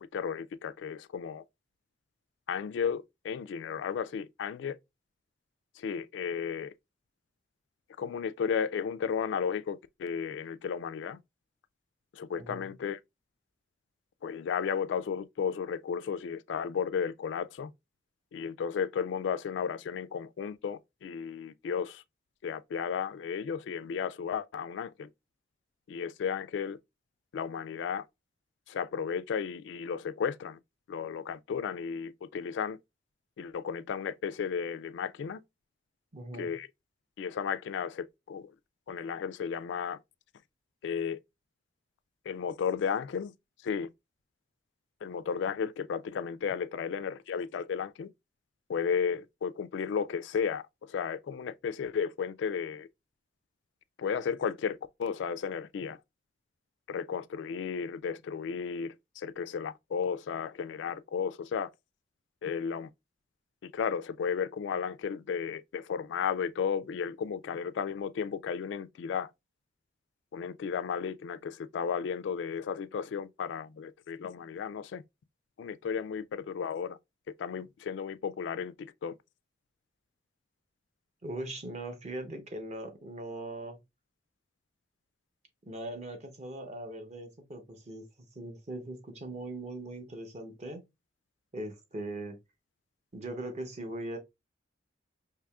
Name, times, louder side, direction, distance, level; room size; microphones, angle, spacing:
voice 1, 0.1-1.4 2.5-4.8 5.8-6.7 8.0-11.2 12.1-13.0 14.2-17.7 18.3-22.0 22.4-25.1 25.9-26.8 27.3-28.1 28.7-30.6 30.9-32.8 33.4-35.4 36.4-36.7 37.2-38.5 38.9-40.0 40.8-41.2 42.3-43.3 43.6-43.9 45.0-48.1 48.7-50.6 50.9-52.9 54.0-56.0 56.9-61.7 62.4-62.9 63.6-69.3 70.3-75.0 75.6-77.0 77.4-78.7 79.0-79.1, left 6 dB, 65° left, 0.3 m, -34 dB
voice 2, 36.1-36.6 81.2-83.8 85.7-88.1 88.3-90.8 91.5-92.4 93.1-94.2, right 1 dB, 35° right, 0.8 m, -40 dB
4.8 x 2.8 x 2.3 m
head